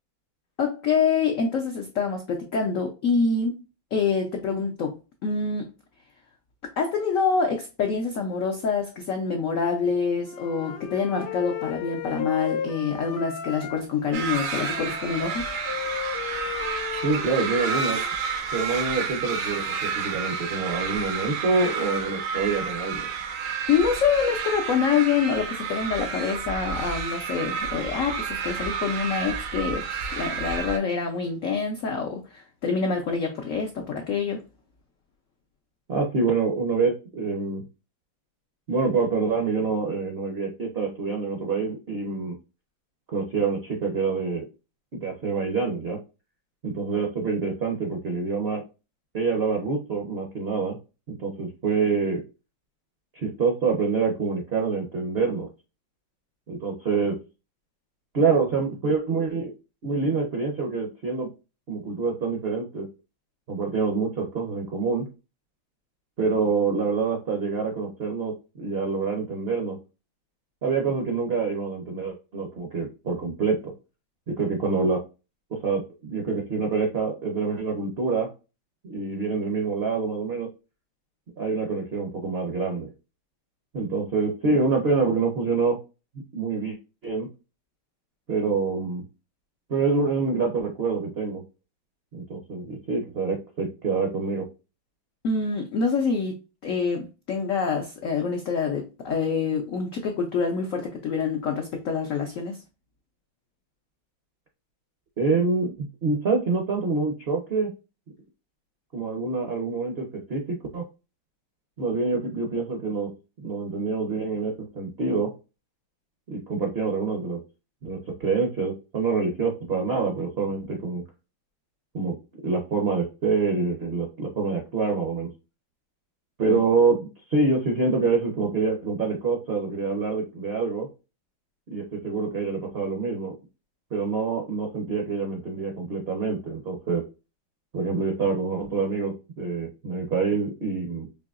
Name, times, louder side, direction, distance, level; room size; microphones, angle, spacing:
voice 1, 0.6-3.6 3.9-5.0 5.2-5.7 6.8-15.5 23.7-34.4 95.2-96.4 96.6-102.6 126.5-126.6, left 5 dB, 85° left, 0.7 m, -26 dB
Wind instrument woodwind instrument, 10.2-13.9 14.2-18.1, left 9 dB, 70° left, 1.1 m, -35 dB
sound 1, 14.1-30.8, right 6 dB, 90° right, 1.6 m, -30 dB
voice 2, 17.0-18.0 18.5-23.1 35.9-37.6 38.7-42.4 43.1-44.4 44.9-46.0 46.6-48.6 49.1-50.8 51.1-52.2 53.1-55.5 56.5-57.1 58.1-59.5 59.8-61.3 61.7-62.9 63.5-65.1 66.2-69.8 70.6-73.7 74.3-75.0 75.5-78.3 78.8-80.5 81.4-82.9 83.7-85.8 86.3-86.8 87.0-87.3 88.3-89.0 89.7-91.4 92.1-94.5 105.2-105.7 106.0-107.7 108.9-110.8 111.8-113.1 113.4-115.3 116.3-117.4 117.8-121.0 121.9-122.1 122.4-125.3 126.4-130.9 131.7-133.3 133.9-137.0 137.7-141.1, right 4 dB, 65° right, 0.6 m, -26 dB
4.8 x 2.6 x 2.4 m
omnidirectional pair, 2.1 m